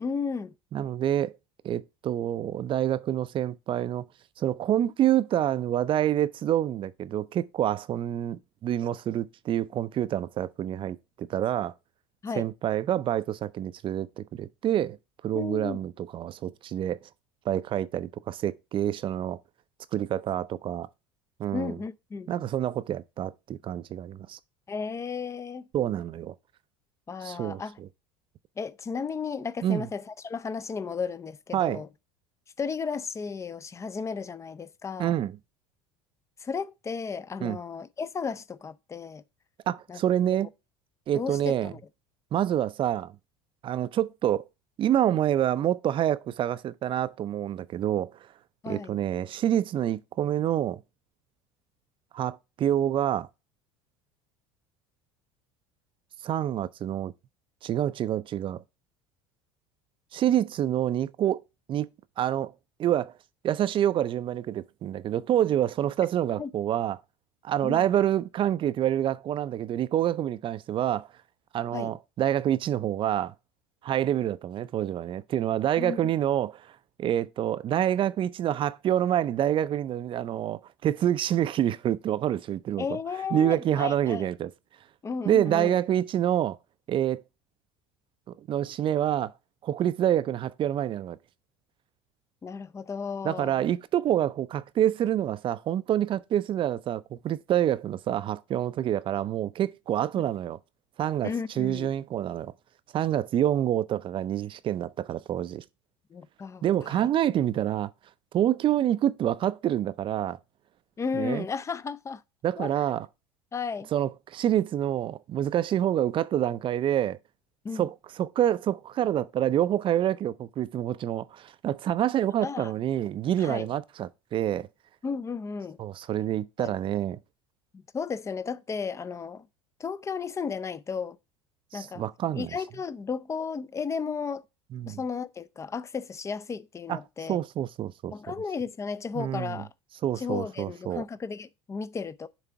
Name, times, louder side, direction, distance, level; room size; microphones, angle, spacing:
voice 1, 0.0-0.5 12.2-12.5 15.3-15.8 21.5-22.3 24.7-25.7 27.1-27.8 28.6-31.9 32.6-35.1 36.4-39.2 39.9-40.0 40.4-40.5 41.1-41.8 48.6-49.0 66.4-66.5 67.6-67.9 71.7-71.9 75.8-76.1 82.8-84.3 85.0-85.8 92.4-93.6 100.1-100.3 101.2-101.9 106.1-107.1 111.0-112.2 112.6-112.8 113.5-113.9 117.6-117.8 122.4-122.7 123.4-123.7 125.0-125.8 126.6-126.8 127.9-129.5 129.8-131.2 131.7-132.0 132.3-134.4 134.9-137.4 138.1-139.7 140.2-142.3, left 5 dB, 20° left, 0.5 m, -34 dB
voice 2, 0.7-1.3 1.6-4.1 4.4-11.7 12.4-15.0 15.2-17.0 17.5-19.4 19.9-20.9 21.4-21.8 22.3-24.4 25.7-26.3 27.2-27.9 29.6-29.9 31.5-31.8 35.0-35.4 37.4-37.6 39.7-40.5 41.1-41.7 42.3-43.1 43.6-44.4 44.8-48.1 48.7-50.8 52.1-53.3 56.2-57.1 57.6-58.6 60.1-61.4 61.7-61.9 62.2-62.5 62.8-63.1 63.4-67.0 67.4-71.1 71.5-73.3 73.8-76.7 77.0-82.9 83.3-84.5 85.3-86.6 86.9-87.2 88.5-89.3 89.6-91.2 93.2-100.6 101.0-102.5 102.9-105.6 106.6-107.9 108.3-110.4 111.1-111.5 112.4-113.1 113.9-117.2 117.8-124.7 125.8-127.2 131.7-132.6 134.7-135.0 136.9-137.0 137.3-138.1 139.2-139.6 140.0-141.0, right 11 dB, 40° right, 0.5 m, -27 dB
7.1 x 3.3 x 4.6 m
hypercardioid pair, 80°, 14 cm